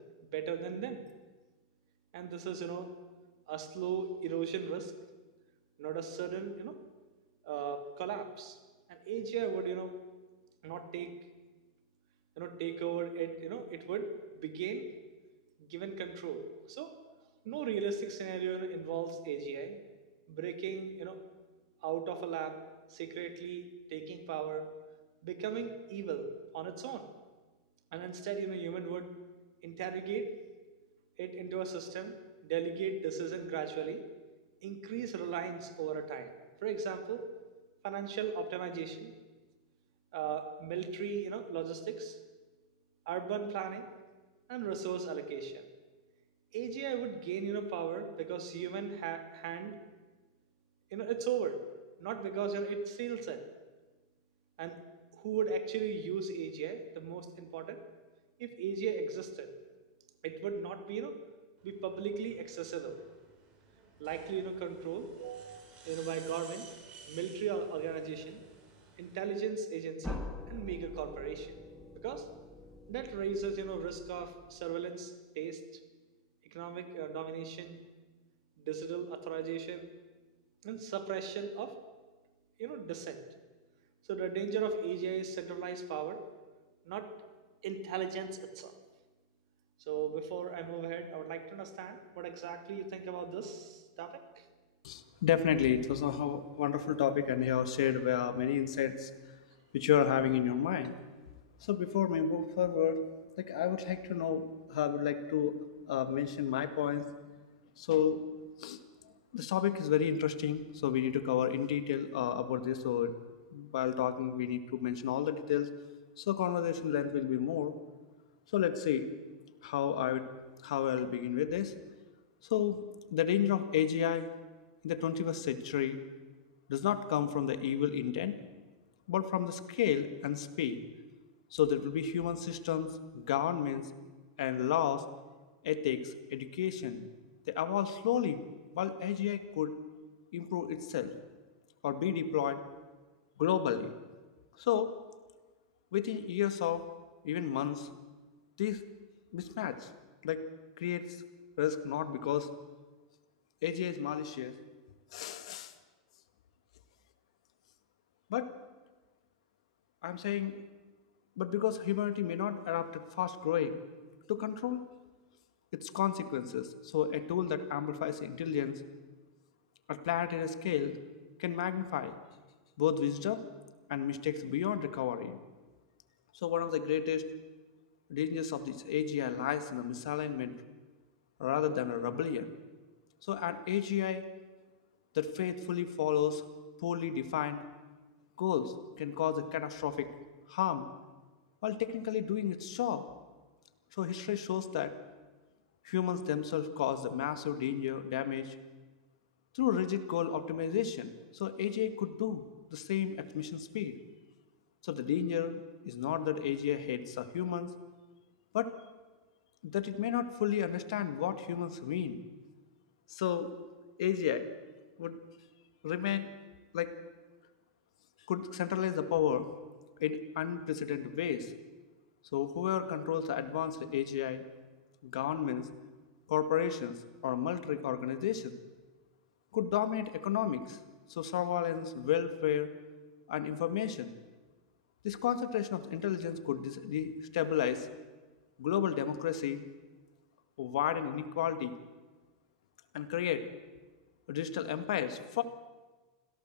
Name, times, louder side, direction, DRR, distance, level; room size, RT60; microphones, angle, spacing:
voice 1, 0.2-1.0 2.1-2.9 3.5-4.9 5.8-6.7 7.4-8.6 8.9-10.0 10.6-11.1 12.4-14.9 15.6-16.9 17.4-19.8 20.3-21.2 21.8-22.6 22.9-24.7 25.2-27.1 27.9-29.1 29.6-30.3 31.2-32.1 32.4-34.0 34.6-36.4 36.6-37.3 37.8-39.1 40.1-42.2 43.1-43.9 44.5-45.6 46.5-49.8 50.9-51.6 52.0-53.5 54.6-54.8 55.1-57.8 58.4-59.5 60.2-61.1 61.6-63.0 64.0-66.7 67.1-68.4 69.0-70.2 70.5-71.5 72.0-72.3 72.9-75.6 76.5-77.8 78.6-79.9 80.6-81.8 82.6-83.2 84.1-86.2 86.8-87.1 87.6-88.7 89.9-94.4, right 7 dB, 65° right, 8 dB, 2.7 m, -37 dB
sound 1, 61.6-69.2, right 4 dB, 35° right, 5.6 m, -56 dB
sound 2, 70.0-74.8, left 2 dB, 5° left, 2.0 m, -45 dB
voice 2, 94.8-99.1 99.7-100.9 101.6-103.0 103.4-105.6 105.9-107.0 107.8-108.2 108.6-108.8 109.3-113.1 113.5-115.7 116.2-117.7 118.5-119.1 119.6-120.2 120.6-121.7 122.5-124.3 124.8-126.0 126.7-128.4 129.1-130.8 131.5-133.9 134.4-135.0 135.6-137.1 137.5-138.4 138.7-139.7 140.3-141.1 141.8-142.6 143.4-143.9 144.6-144.9 145.9-146.8 147.2-147.9 148.6-148.8 149.3-149.9 150.2-150.4 150.8-151.2 151.6-152.5 153.6-154.6 155.1-155.7 158.3-158.5 160.0-160.6 161.4-163.8 164.3-164.8 165.7-168.8 169.9-171.0 171.4-172.1 172.8-173.4 173.9-175.4 176.4-177.2 178.1-180.6 181.4-182.6 183.3-184.2 185.1-186.4 186.8-187.6 188.4-190.1 190.5-190.9 191.6-193.0 194.0-194.9 195.8-198.5 199.5-202.4 202.7-204.0 204.8-207.7 208.5-208.7 209.6-212.2 213.1-213.5 214.0-214.5 215.0-215.2 215.8-216.3 216.7-216.9 218.3-219.5 220.0-221.5 222.3-224.4 225.0-225.7 226.3-227.0 227.2-228.5 229.5-230.8 231.1-232.7 233.3-234.1 235.0-237.9 238.6-239.6 240.6-241.7 242.9-243.5 244.3-245.4, left 10 dB, 85° left, 10 dB, 2.0 m, -32 dB
26.0 x 17.0 x 7.8 m, 1.2 s
supercardioid pair, 155°, 3 cm